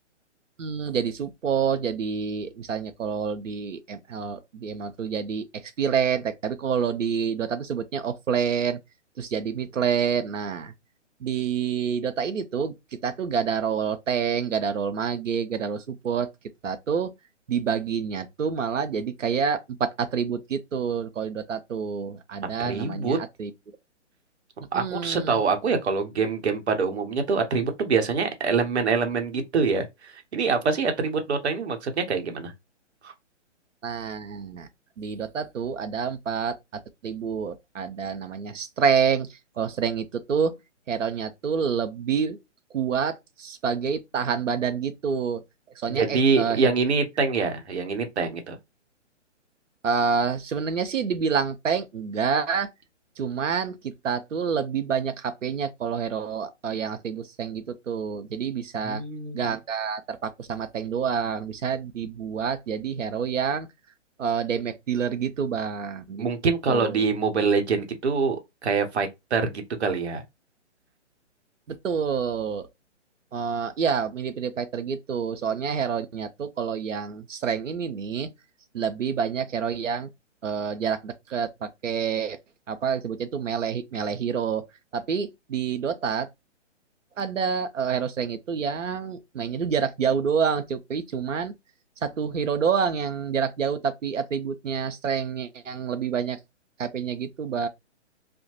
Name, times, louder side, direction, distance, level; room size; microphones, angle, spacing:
voice 1, 0.6-8.8 9.2-10.7 11.2-16.3 16.6-17.1 17.5-23.5 24.7-25.4 33.8-34.7 35.0-40.5 40.9-42.4 42.7-45.4 45.7-46.7 49.8-52.7 53.2-59.0 59.3-63.7 64.2-66.3 66.7-67.0 71.7-72.7 73.3-78.3 78.7-80.1 80.4-82.4 82.7-84.6 84.9-86.3 87.2-91.5 92.0-96.4 96.8-97.7, right 6 dB, 90° right, 0.6 m, -28 dB
voice 2, 22.6-23.2 24.7-32.5 33.0-33.1 45.9-48.6 58.8-59.4 66.2-70.2, right 5 dB, 60° right, 0.9 m, -25 dB
2.8 x 2.1 x 2.9 m
figure-of-eight pair, 135°, 37 cm